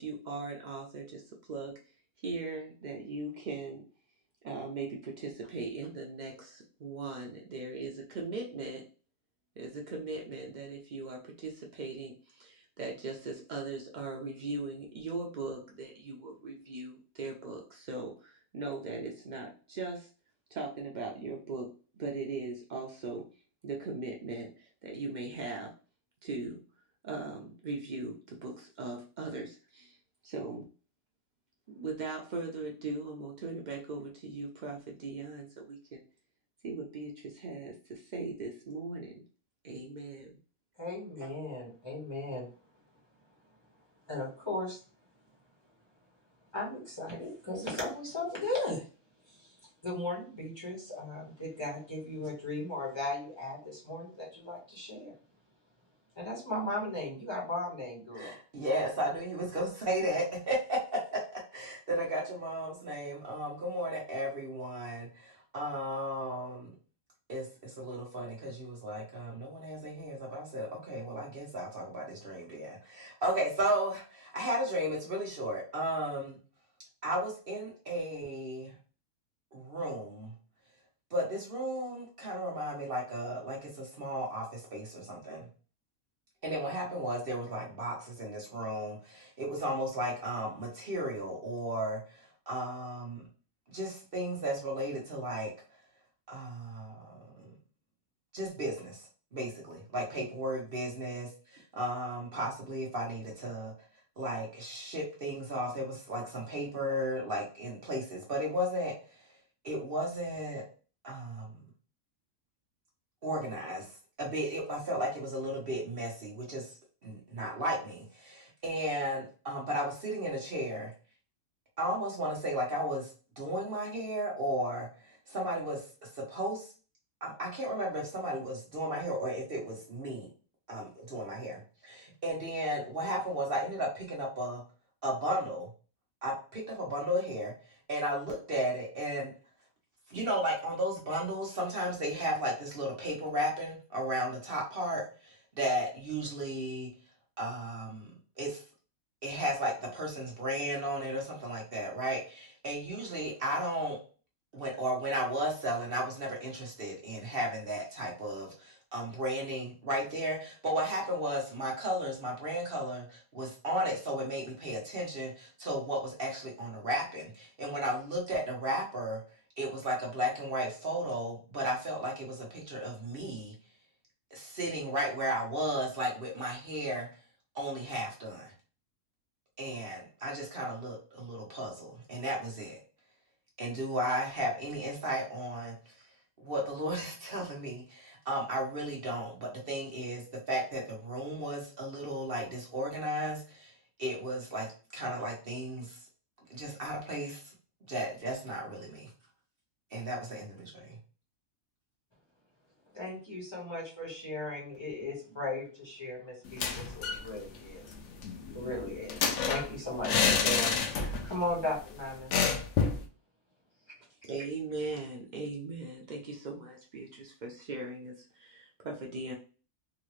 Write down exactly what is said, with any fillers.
you are an author, just a plug here, that you can uh, maybe participate in the next one. There is a commitment, there's a commitment that if you are participating, that just as others are reviewing your book, that you will review their book. So know that it's not just talking about your book, but it is also the commitment that you may have to um, review the books of others. So without further ado, I'm going to turn it back over to you, Prophet Dion, so we can see what Beatrice has to say this morning. Amen. Amen. Amen. And of course, I'm excited because it's always so good. Good morning, Beatrice. Uh, did God give you a dream or a value add this morning that you'd like to share? And that's my mama name. You got a bomb name, girl. Yes, I knew you was going to say that. That I got your mom's name. Um, good morning, everyone. Um, it's it's a little funny because you was like, um, no one has their hands up. I said, okay, well, I guess I'll talk about this dream then. Okay, so I had a dream. It's really short. Um, I was in a room, but this room kind of reminded me like a like it's a small office space or something. And then what happened was there was like boxes in this room. It was almost like um, material or um, just things that's related to like um, just business, basically. Like paperwork, business, um, possibly if I needed to like ship things off. There was like some paper like in places, but it wasn't, it wasn't um, organized. A bit, it, I felt like it was a little bit messy, which is not like me. And, um, but I was sitting in a chair. I almost want to say like I was doing my hair or somebody was supposed, I, I can't remember if somebody was doing my hair or if it was me um, doing my hair. And then what happened was I ended up picking up a, a bundle. I picked up a bundle of hair and I looked at it, and you know, like on those bundles, sometimes they have like this little paper wrapping around the top part that usually um, it's it has like the person's brand on it or something like that, right? And usually I don't, when or when I was selling, I was never interested in having that type of um, branding right there. But what happened was my colors, my brand color was on it, so it made me pay attention to what was actually on the wrapping. And when I looked at the wrapper, it was like a black and white photo, but I felt like it was a picture of me sitting right where I was, like with my hair only half done. And I just kind of looked a little puzzled, and that was it. And do I have any insight on what the Lord is telling me? Um, I really don't. But the thing is, the fact that the room was a little like disorganized, it was like kind of like things just out of place. That that's not really me. And that was the end of the dream. Thank you so much for sharing. It is brave to share, Miss Beatrice. It really is. It really is. Thank you so much for sharing. Come on, Doctor Nyman. Amen. Amen. Thank you so much, Beatrice, for sharing, as Prophet Dion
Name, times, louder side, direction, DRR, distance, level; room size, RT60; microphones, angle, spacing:
voice 1, 0.0-1.7 2.2-3.8 4.4-8.8 9.6-20.1 20.5-21.7 21.9-23.2 23.6-25.7 26.2-26.6 27.0-30.0 30.2-30.6 31.8-36.0 36.6-39.2 39.6-40.4 41.2-41.3 214.2-219.3, right 3 dB, 80° right, 1 dB, 0.4 m, -39 dB
voice 2, 40.8-42.5 44.1-44.8 46.5-48.8 49.3-49.6 49.8-55.1 56.1-58.3 202.9-207.9 208.5-212.3, left 2 dB, 20° left, -5 dB, 1.3 m, -37 dB
voice 3, 58.1-66.7 67.3-76.4 77.0-78.7 79.5-80.3 81.1-85.5 86.4-93.2 93.7-95.5 96.3-97.6 98.3-103.7 104.2-108.9 109.6-110.6 111.0-111.6 113.2-116.7 117.0-120.9 121.8-123.1 123.4-125.8 126.1-126.7 127.2-130.3 130.7-134.6 135.0-135.7 136.2-137.5 137.9-139.3 140.1-146.9 147.4-148.6 149.2-154.0 154.5-169.2 169.6-173.5 174.3-177.1 177.5-178.5 179.6-182.8 183.6-185.8 186.4-193.7 194.0-196.1 196.5-197.5 197.9-199.1 199.9-201.0, right 1 dB, 45° right, -1 dB, 1.0 m, -34 dB
sound 1, 206.4-207.3 207.5-207.6 207.9-211.4 211.7-211.8 212.3-213.0, left 5 dB, 65° left, 0.8 m, -29 dB
3.8 x 2.4 x 3.1 m, 0.37 s
omnidirectional pair, 1.5 m